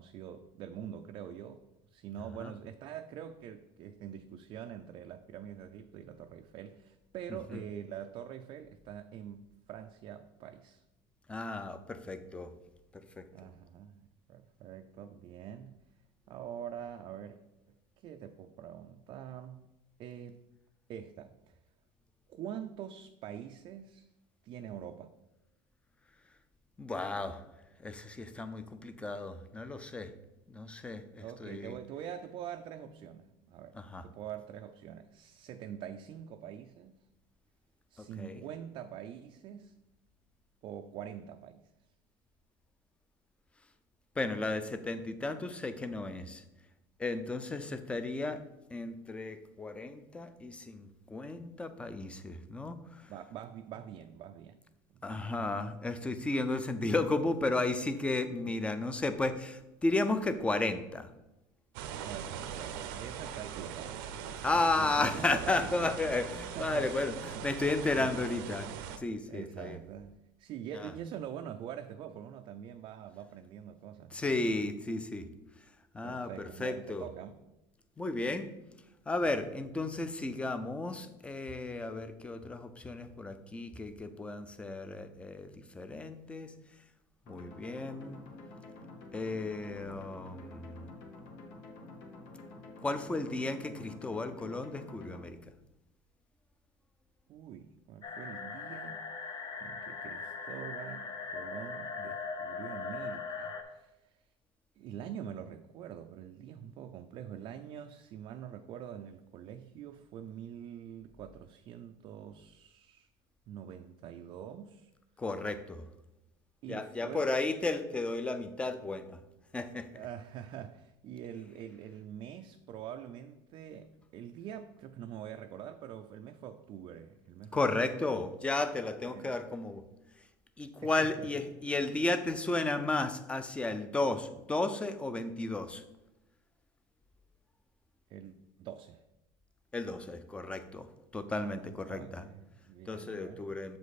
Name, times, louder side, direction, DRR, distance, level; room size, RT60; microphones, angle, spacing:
voice 1, 0.0-1.6 1.9-10.8 13.3-15.8 16.3-17.4 18.0-19.7 20.0-20.4 20.9-21.6 22.3-24.1 24.4-25.1 31.2-36.9 37.9-39.7 40.6-41.6 53.1-54.6 54.9-55.4 58.4-58.5 62.0-64.4 64.8-66.0 66.6-67.0 67.4-67.5 68.0-68.4 69.2-74.6 76.0-77.4 97.3-99.0 99.6-104.2 104.8-113.1 113.5-114.9 116.6-117.3 119.9-128.2 129.1-129.4 130.8-131.3 138.1-139.0 141.4-143.5, right 9 dB, 45° right, 6 dB, 0.4 m, -45 dB
voice 2, 11.3-12.5 13.2-13.3 26.8-27.4 27.8-30.1 30.5-31.7 33.7-34.0 38.0-38.4 44.2-46.4 47.0-48.4 48.7-52.8 55.0-61.1 64.4-68.7 69.0-69.8 70.7-70.9 74.1-75.3 75.9-77.0 78.0-78.5 79.1-86.5 87.3-88.2 89.1-90.9 92.8-95.4 115.2-115.8 116.7-119.2 119.5-119.9 127.5-129.8 130.6-135.8 139.7-140.9 141.1-142.3 142.9-143.8, left 2 dB, 10° left, 11 dB, 0.5 m, -34 dB
sound 1, 61.7-69.0, right 8 dB, 85° right, 0.7 m, -41 dB
sound 2, 87.3-95.3, left 2 dB, 75° left, 1.6 m, -49 dB
sound 3, 98.0-103.6, left 4 dB, 40° left, 1.0 m, -40 dB
7.7 x 5.1 x 4.1 m, 0.97 s
cardioid pair, 135°, 11 cm